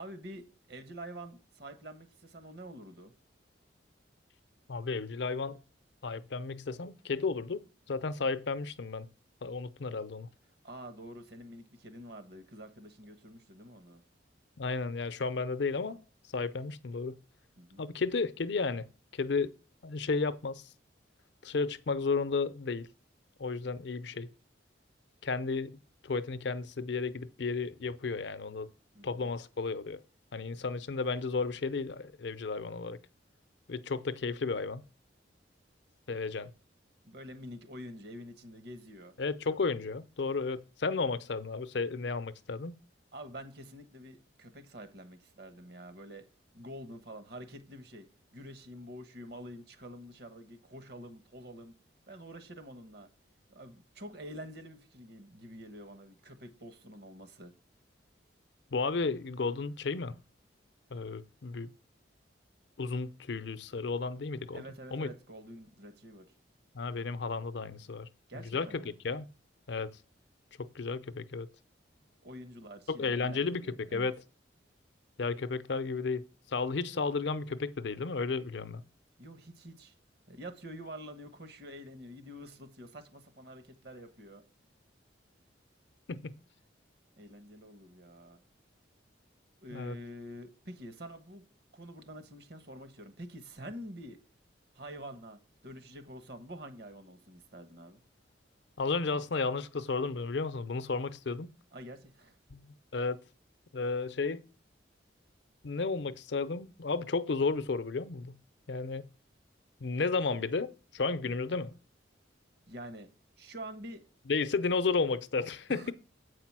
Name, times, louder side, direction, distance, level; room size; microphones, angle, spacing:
voice 1, 0.0-3.1 10.6-14.0 17.6-17.8 28.9-29.4 30.3-30.6 37.0-39.1 43.1-46.3 46.5-48.0 48.3-51.7 52.1-53.1 53.5-57.5 64.5-66.3 68.3-68.9 72.0-74.1 79.2-80.0 80.3-84.4 87.2-88.4 89.6-91.4 91.7-94.2 94.7-98.0 101.7-102.4 112.7-113.1 113.4-114.1 115.7-115.9, equal, 60° right, 1.3 m, -47 dB
voice 2, 4.7-5.6 6.0-9.1 9.4-10.3 14.6-16.0 16.3-17.2 17.8-19.5 19.8-20.7 21.4-22.9 23.4-24.3 25.2-25.8 26.0-28.7 29.0-30.0 30.3-33.0 33.7-34.8 36.1-36.5 39.2-42.8 58.7-60.1 60.9-61.7 62.8-64.6 64.9-65.1 66.7-68.1 68.3-69.3 69.7-70.0 70.6-71.5 72.9-73.7 73.9-74.1 75.2-78.8 86.1-86.3 89.7-90.0 98.8-101.5 102.5-103.2 103.7-104.4 105.6-108.4 108.7-109.0 109.8-111.7 114.3-115.9, left 4 dB, 65° left, 0.6 m, -33 dB
8.0 x 5.0 x 6.0 m
head